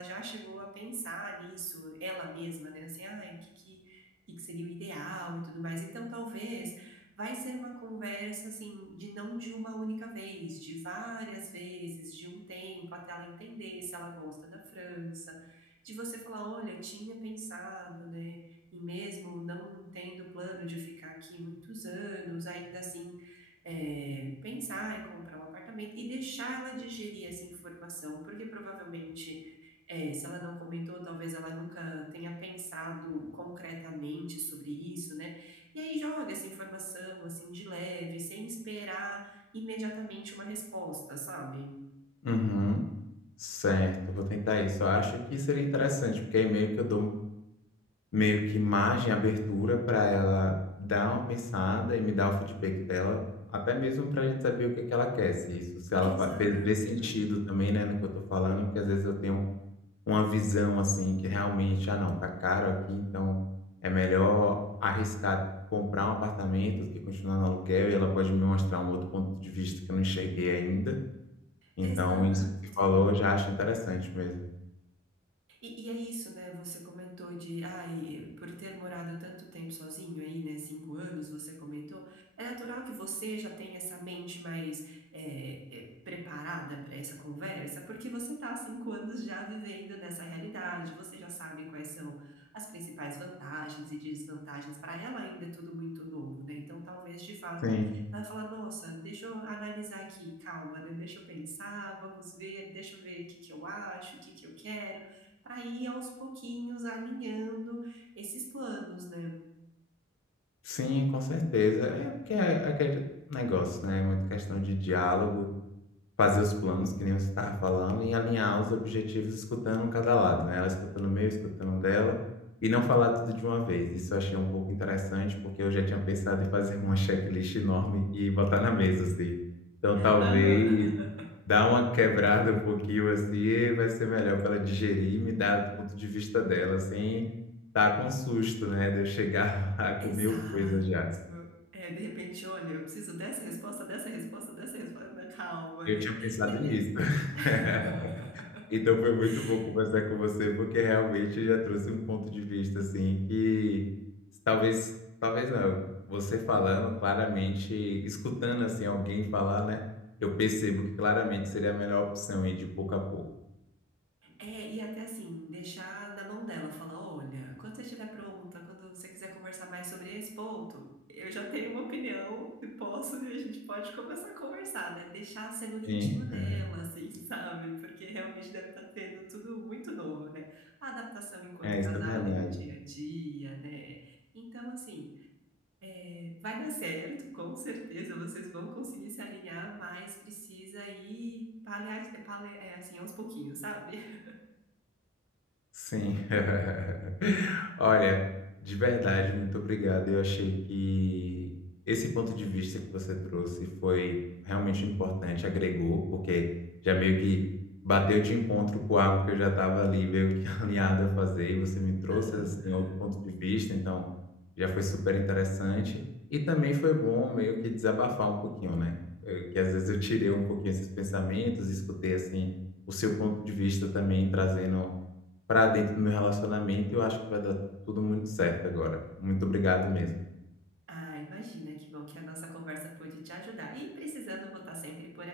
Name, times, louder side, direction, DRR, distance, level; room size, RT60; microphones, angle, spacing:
voice 1, 0.0-41.7 56.0-57.2 71.6-73.0 75.6-97.6 98.1-109.3 130.0-131.3 140.0-141.5 141.7-146.8 147.3-148.8 149.2-149.7 164.2-185.1 185.8-194.3 212.1-213.0 230.9-235.3, right 1 dB, 75° right, 1 dB, 0.7 m, -41 dB
voice 2, 42.2-42.8 43.4-47.1 48.1-53.2 53.5-55.6 55.9-59.4 60.1-63.4 63.8-65.4 65.7-71.0 71.8-72.4 72.8-74.4 97.6-97.9 110.7-113.0 113.3-115.5 116.2-122.2 122.6-129.3 129.8-130.9 131.5-137.2 137.7-141.1 145.9-147.8 148.7-153.8 154.5-154.9 155.2-155.8 156.1-159.8 160.2-163.2 175.9-176.6 181.6-182.5 195.8-198.2 198.6-201.5 201.9-203.5 203.8-204.2 204.4-206.5 206.8-207.4 207.8-214.0 214.6-215.9 216.3-218.4 218.6-219.0 219.2-222.5 222.9-224.9 225.5-227.6 227.9-230.1, left 3 dB, 90° left, 5 dB, 0.4 m, -28 dB
3.2 x 2.6 x 3.6 m, 0.87 s
head